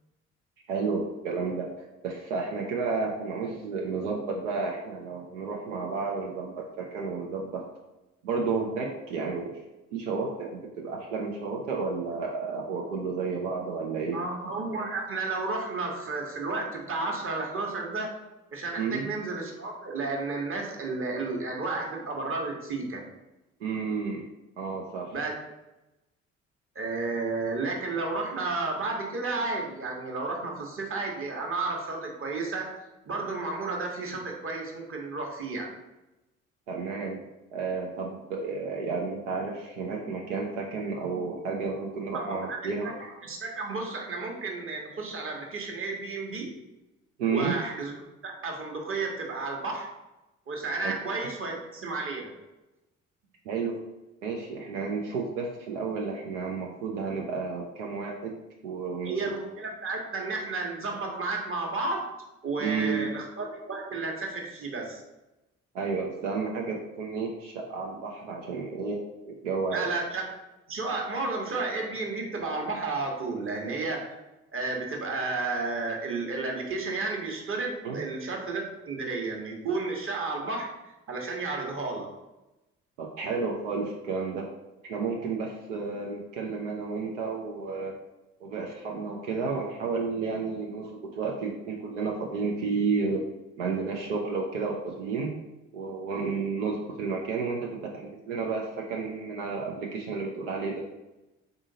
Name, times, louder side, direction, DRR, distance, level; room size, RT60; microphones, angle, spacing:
voice 1, 0.7-7.7 8.2-9.6 9.9-14.2 18.8-19.1 23.6-24.2 24.6-25.1 36.7-37.2 37.5-42.8 47.2-47.6 50.8-50.9 53.5-53.8 54.2-58.4 58.6-59.3 62.6-63.1 65.7-69.9 77.8-78.0 83.0-84.5 84.8-88.0 88.4-93.2 93.6-95.3 95.7-100.8, right 4 dB, 80° right, 0 dB, 0.5 m, -31 dB
voice 2, 14.1-18.1 18.5-23.0 25.1-25.3 26.7-32.7 33.0-35.7 42.1-42.9 43.2-46.5 47.3-47.9 48.2-49.9 50.5-52.3 59.1-62.1 62.4-65.0 69.7-70.2 70.7-74.2 74.5-80.7 81.1-82.1, right 3 dB, 35° right, 0 dB, 1.1 m, -32 dB
3.8 x 3.6 x 2.7 m, 0.99 s
figure-of-eight pair, 45°, 36 cm